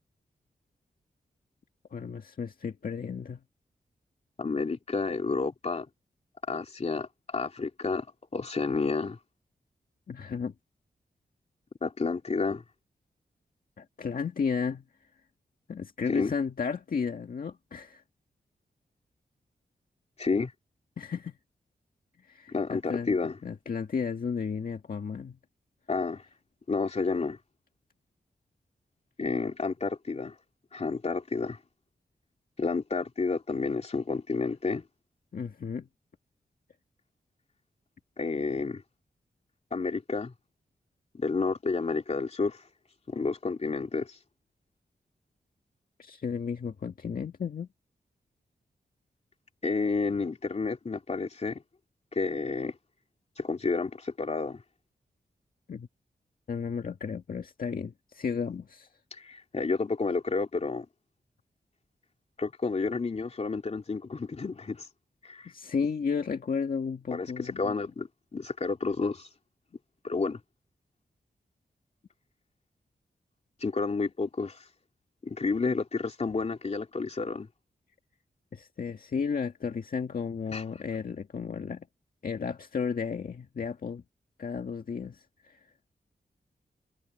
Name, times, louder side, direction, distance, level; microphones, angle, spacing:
voice 1, 1.9-3.4 10.1-10.5 13.8-14.8 15.7-18.0 21.0-21.3 22.2-25.4 35.3-35.9 46.0-47.7 55.7-55.9 56.5-58.9 65.5-67.7 78.5-81.9 82.2-84.0 84.4-85.7, left 6 dB, 60° left, 1.8 m, -33 dB
voice 2, 4.4-5.9 6.5-8.1 8.3-9.2 11.8-12.6 16.1-16.3 20.2-20.5 22.5-23.4 25.9-26.2 26.7-27.4 29.2-30.3 30.7-31.6 32.6-34.8 38.2-38.8 39.7-40.3 41.1-42.6 43.1-44.2 49.6-51.6 52.1-52.8 53.4-54.6 59.1-60.9 62.4-64.8 65.2-65.5 67.1-69.3 70.0-70.4 73.6-74.6 75.2-77.5 80.5-80.6, left 4 dB, 40° left, 3.0 m, -30 dB
wide cardioid pair, 115°, 16 cm